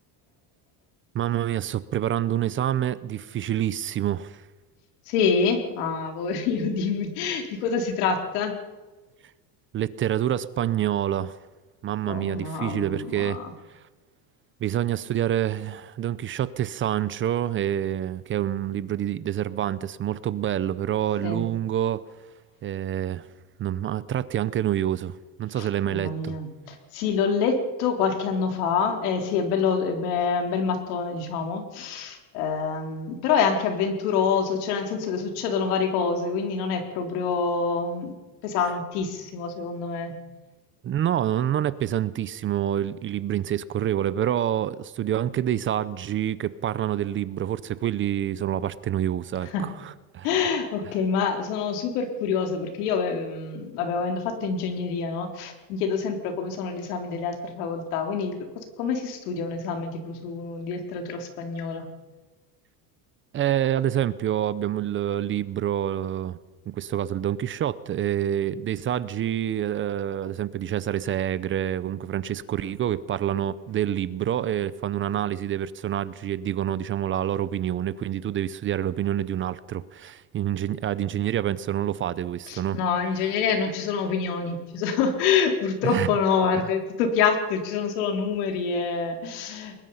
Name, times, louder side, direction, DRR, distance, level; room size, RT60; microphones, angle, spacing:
voice 1, 1.1-4.4 9.7-11.4 11.8-13.4 13.7-13.8 14.6-22.0 22.6-23.3 23.6-26.3 40.8-50.3 63.3-66.4 66.7-82.8 85.8-86.1, right 11 dB, 30° right, 16 dB, 0.6 m, -27 dB
voice 2, 5.1-8.6 12.1-13.5 21.2-21.5 25.5-38.1 38.4-40.1 49.5-49.7 50.2-61.9 82.5-89.7, left 5 dB, 85° left, 5 dB, 3.9 m, -26 dB
22.5 x 21.0 x 5.6 m, 1.2 s
cardioid pair, 150°, 44 cm